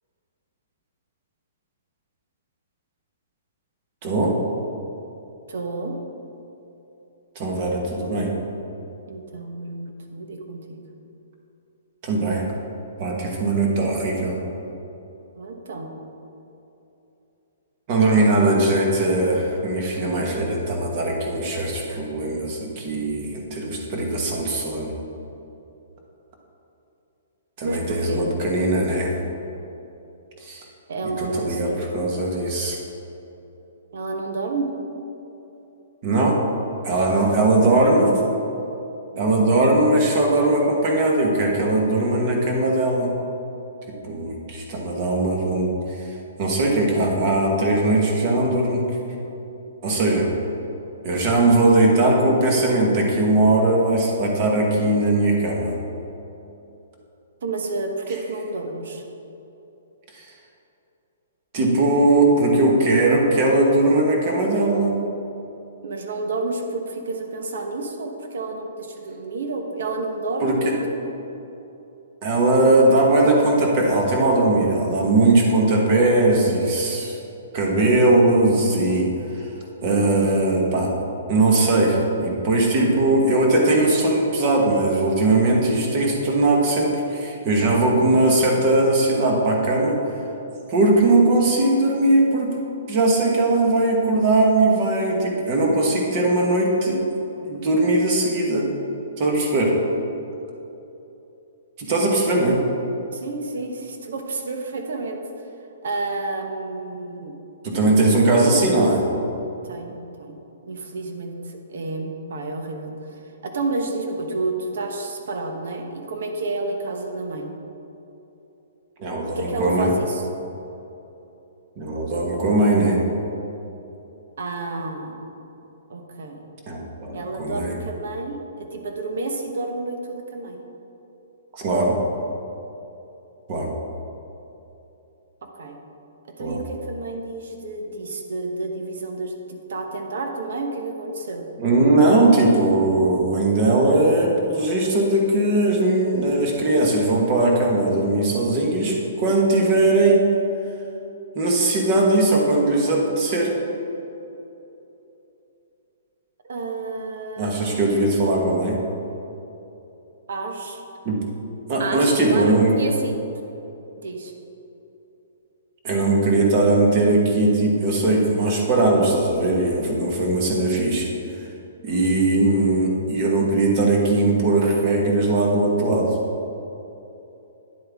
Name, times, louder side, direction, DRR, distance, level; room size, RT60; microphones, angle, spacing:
voice 1, 4.0-4.3 7.3-8.3 12.0-12.4 13.0-14.4 17.9-24.9 27.6-29.1 30.4-30.7 31.2-32.8 36.0-36.3 36.8-38.2 39.2-43.1 44.0-46.1 46.4-48.8 49.8-50.3 51.0-55.7 60.1-60.3 61.5-64.9 70.4-70.5 72.2-77.2 77.5-79.5 79.8-80.9 81.3-90.0 90.7-92.5 92.9-97.0 97.4-98.7 99.2-99.7 101.8-102.6 107.6-109.0 119.0-119.9 121.8-123.0 126.7-127.7 131.5-132.0 133.5-133.7 136.4-136.6 141.6-150.2 151.3-153.5 157.4-158.8 161.0-161.2 161.7-162.7 165.8-171.1 171.8-176.1, right 2 dB, 30° right, 0 dB, 1.3 m, -19 dB
voice 2, 5.5-6.0 9.1-10.8 15.4-15.9 27.6-28.3 30.9-31.9 33.9-34.7 57.4-59.0 65.8-71.1 103.1-105.2 105.8-107.3 109.6-110.4 110.7-117.5 119.2-120.3 124.4-125.3 125.9-126.4 127.1-130.6 135.4-135.8 136.4-141.4 156.4-157.9 160.3-160.8 161.8-163.2 164.0-164.3, right 3 dB, 65° right, 3 dB, 1.1 m, -30 dB
9.9 x 7.7 x 3.6 m, 3.0 s
hypercardioid pair, 170°, 0 cm